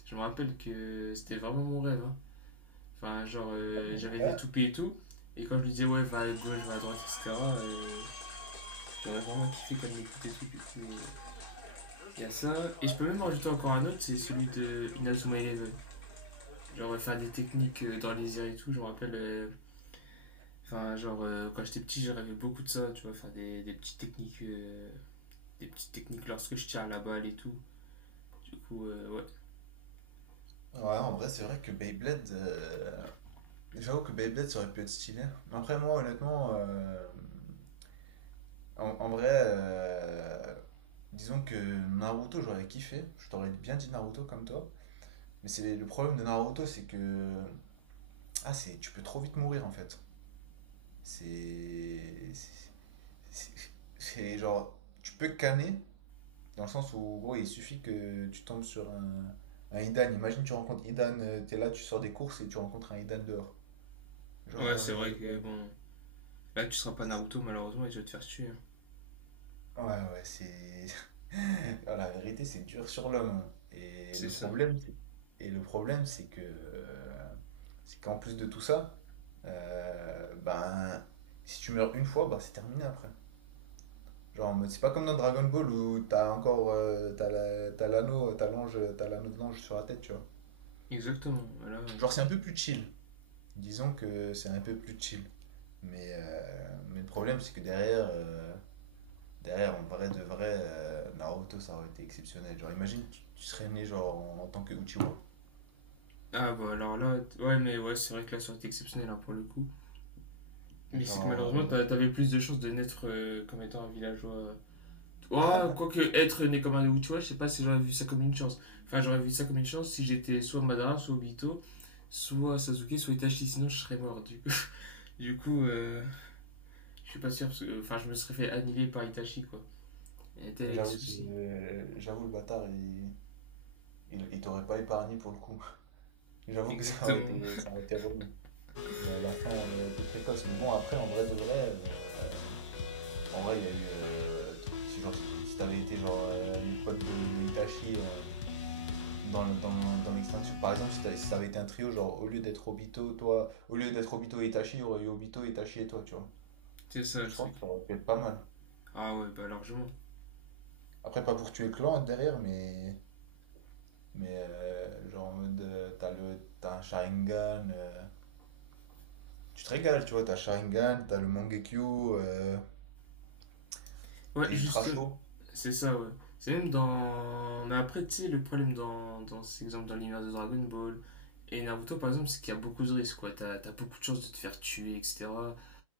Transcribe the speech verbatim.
Je me rappelle que c'était vraiment mon rêve, hein. Enfin, genre, euh, j'avais des Ouais. toupies et tout. Et quand je lui disais, ouais, va à gauche, va à droite, et cetera, euh, j'aurais vraiment kiffé quand il m'écoutait et tout. Du coup, il y a ça. Et je peux même rajouter encore un autre, c'est celui de Inazuma Eleven. Genre, faire des techniques euh, dans les airs et tout. Je me rappelle, euh, enfin, genre, euh, quand j'étais petit, je rêvais beaucoup de ça, tu vois, faire des, des petites techniques, euh, des petites techniques lorsque je tire la balle et tout. Du coup, euh, ouais. Ouais, en vrai, c'est vrai que Beyblade. euh, J'avoue que Beyblade ça aurait pu être stylé. Mais après, moi, honnêtement, euh, en, en vrai, euh, disons que Naruto, j'aurais kiffé. Je t'aurais bien dit Naruto comme toi. Mais c'est le problème de Naruto, c'est que. Ah, c'est, tu peux trop vite mourir en fait. C'est. C'est c'est- c'est genre. Tu peux canner, dans le sens où, gros, il suffit que tu tombes sur un, un Idan. Imagine, tu rencontres Idan, euh, t'es là, tu sors des courses et tu rencontres un Idan dehors. Genre, Ouais, c'est vrai que, euh, bon, là, tu seras pas Naruto, malheureusement, et tu vas te faire tuer, hein. ouais, ouais, c'est. Ah, la vérité, c'est dur sur l'homme. Et C'est le ça. problème, c'est et le problème, c'est que. euh, C'est qu'en plus de tout ça, euh, ben. Si tu meurs une fois, ben c'est terminé après. Genre, en mode, c'est pas comme dans Dragon Ball où t'as encore. euh, t'as la- t'as l'anneau, t'as l'ange, t'as l'anneau de l'ange sur la tête, tu vois. Exactement. Voilà. Genre, c'est un peu plus chill. Disons que c'est un peu plus chill. Mais, euh, mais le problème, c'est que derrière, euh, derrière, en vrai de vrai, euh, Naruto, ça aurait été exceptionnel. Genre, imagine, tu, tu serais né genre en, en tant que Uchiwa. Ah, bah, alors là, t- ouais, mais ouais, c'est vrai que là, ça aurait été exceptionnel, hein, pour le coup. Mais c'est que malheureusement, Genre, t'a- t'avais plus de chances de naître euh, comme étant un villageois. Oh, quoique être né comme un Uchiwa, je sais pas si j'aurais vu ça comme une chance. Enfin, j'aurais vu ça comme une chance si j'étais soit Madara, soit Obito, soit Sasuke, soit Itachi, sinon je serais mort, du coup. Du coup, euh, je suis pas sûr, parce que, enfin, je me serais fait annihiler par Itachi, quoi. Il était avec j'avoue, c'est- souci. euh, j'avoue, le bâtard, il, il, il t'aurait pas épargné pour le coup. J'avoue que ça aurait Exactement. été, ça aurait été relou. Euh, L'enfant euh, était précoce. Mais bon, après, en vrai de vrai, euh, en vrai, il y a eu. euh, si genre, si t'avais été genre euh, les potes de Itachi euh, dans, le- dans, dans l'extinction, par exemple, si, t'avais- si ça avait été un trio, genre au lieu d'être Obito, toi, au lieu d'être Obito et Itachi, il y aurait eu Obito, Itachi et toi, tu vois. C'est ça le Je pense truc. que ça aurait pu être pas mal. Ah ouais, bah largement. Après, pas pour tuer le clan derrière, mais. Mais euh, genre en mode, euh, t'as le, t'as un Sharingan, euh, tu te régales, tu vois, t'as Sharingan, t'as le Mangekyo, euh, Ouais, t'es ultra juste, chaud. c'est ça, ouais. C'est même dans. Mais après, tu sais, le problème dans, dans cet exemple, dans l'univers de Dragon Ball et Naruto, par exemple, c'est qu'il y a beaucoup de risques, quoi. T'as, t'as beaucoup de chances de te faire tuer, et cetera.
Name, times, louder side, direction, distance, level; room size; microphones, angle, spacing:
voice 1, 0.0-2.2 3.0-5.0 5.4-8.1 9.0-11.1 12.2-15.8 16.7-19.5 20.1-20.2 20.7-25.0 25.6-27.6 28.7-29.3 64.6-65.7 66.6-68.6 74.1-74.6 90.9-92.0 106.3-109.7 110.9-114.6 114.8-126.3 127.0-129.6 130.4-131.2 136.7-138.1 138.8-139.5 156.9-157.5 158.9-159.9 174.3-175.0 175.5-181.0 181.5-185.8, left 1 dB, 10° left, 0.7 m, -34 dB
voice 2, 3.8-4.4 12.9-13.2 30.7-33.2 33.7-37.7 38.8-40.7 41.1-44.7 45.0-47.6 48.3-50.0 51.0-52.7 53.3-55.9 56.6-59.4 59.7-63.5 64.5-65.4 67.1-67.2 69.8-75.0 75.4-77.4 77.9-79.0 79.4-81.1 81.5-83.2 84.3-90.3 91.9-92.9 93.6-95.3 95.8-98.7 99.4-105.3 110.9-111.7 115.4-115.7 130.6-133.2 134.1-135.8 136.5-138.3 139.0-142.6 143.3-148.3 149.2-156.3 157.4-158.5 161.0-163.0 164.1-168.1 169.6-172.7 173.7-174.1 174.5-175.2, right 11 dB, 55° right, 0.4 m, -36 dB
sound 1, 5.9-18.5, left 3 dB, 40° left, 1.1 m, -49 dB
sound 2, 138.8-151.4, left 5 dB, 60° left, 0.5 m, -39 dB
3.4 x 2.6 x 2.3 m
figure-of-eight pair, 115°, 17 cm